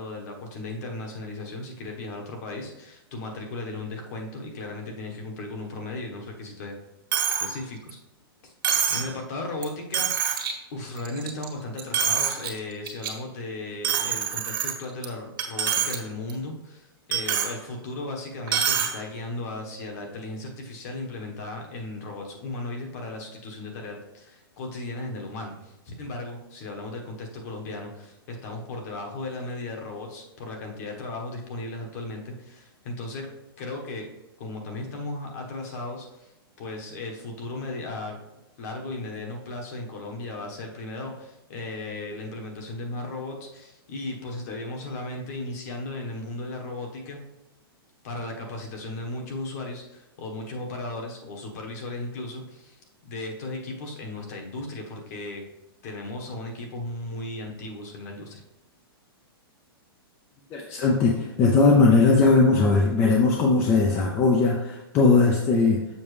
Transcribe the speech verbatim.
de la cuestión de internacionalización, si quieres viajar a otro país, tu matrícula tiene un descuento y claramente tienes que cumplir con un promedio y unos requisitos específicos. En el apartado de robótica, uf, realmente estamos bastante atrasados. Eh, si hablamos del contexto actual de la robótica en el mundo, eh, el futuro básicamente se está guiando hacia la inteligencia artificial implementada en robots humanoides para la sustitución de tareas cotidianas en el humano. Sin embargo, si hablamos del contexto colombiano, estamos por debajo de la media de robots por la cantidad de trabajos disponibles actualmente. Entonces, creo que como también estamos atrasados, pues el futuro a largo y mediano plazo en Colombia va a ser primero eh, la implementación de más robots y pues estaremos solamente iniciando en el mundo de la robótica para la capacitación de muchos usuarios o muchos operadores o supervisores incluso de estos equipos en nuestra industria, porque tenemos aún equipos muy antiguos en la industria. Interesante. De todas maneras ya vemos a ver, veremos cómo se desarrolla todo este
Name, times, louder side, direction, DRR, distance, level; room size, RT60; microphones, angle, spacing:
voice 1, 0.0-6.7 7.4-8.0 8.4-8.5 8.9-33.3 33.6-34.1 34.4-36.3 36.6-38.2 38.6-47.2 48.0-55.4 55.8-58.4, left 2 dB, 40° left, 2 dB, 1.3 m, -36 dB
Coin (dropping), 7.1-7.5 7.9-8.0 8.6-9.1 9.6-9.7 9.9-10.5 11.0-11.5 11.8-12.5 12.9-13.1 13.8-15.0 15.4-16.0 16.3-16.4 17.1-17.5 18.5-18.9, right 8 dB, 60° right, 1.5 m, -25 dB
voice 2, 60.5-65.8, left 3 dB, 15° left, 0 dB, 0.5 m, -19 dB
7.1 x 5.8 x 3.3 m, 0.94 s
hypercardioid pair, 165°, 13 cm